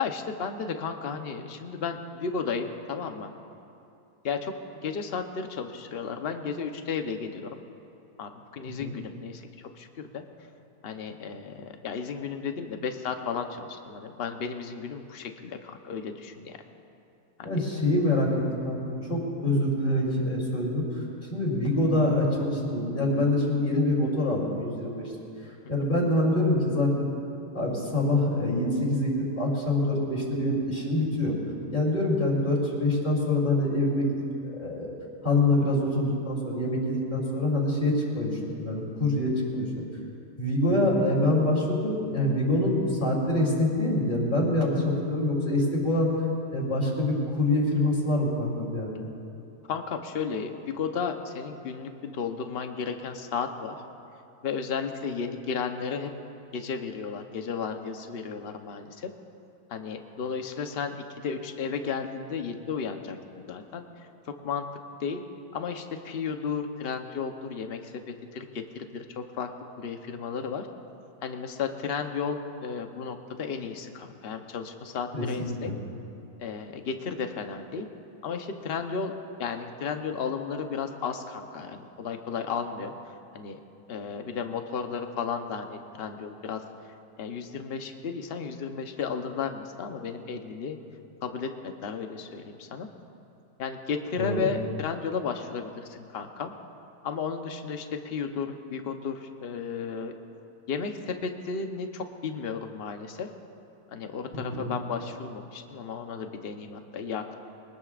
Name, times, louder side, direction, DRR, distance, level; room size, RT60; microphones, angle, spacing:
voice 1, 0.0-3.3 4.2-4.5 4.8-7.6 8.2-9.5 9.7-10.2 10.8-16.6 17.4-17.6 49.7-53.8 54.4-56.1 56.5-59.1 59.7-64.7 65.0-65.2 65.5-67.9 68.3-69.5 69.8-70.7 71.2-75.7 76.4-77.9 78.2-79.1 79.4-82.9 83.3-83.6 83.9-86.6 87.2-90.8 91.2-92.9 93.6-96.5 97.0-100.1 100.7-103.3 103.9-107.4, left 5 dB, 45° left, 6 dB, 0.9 m, -33 dB
voice 2, 17.4-20.9 21.3-25.1 25.7-27.1 27.5-31.3 31.7-34.2 34.4-34.9 35.2-39.8 40.4-46.1 46.5-48.9 75.1-75.7 94.2-94.4 104.3-104.7, left 1 dB, 30° left, -3 dB, 3.4 m, -25 dB
23.5 x 19.5 x 2.5 m, 2.7 s
omnidirectional pair, 1.7 m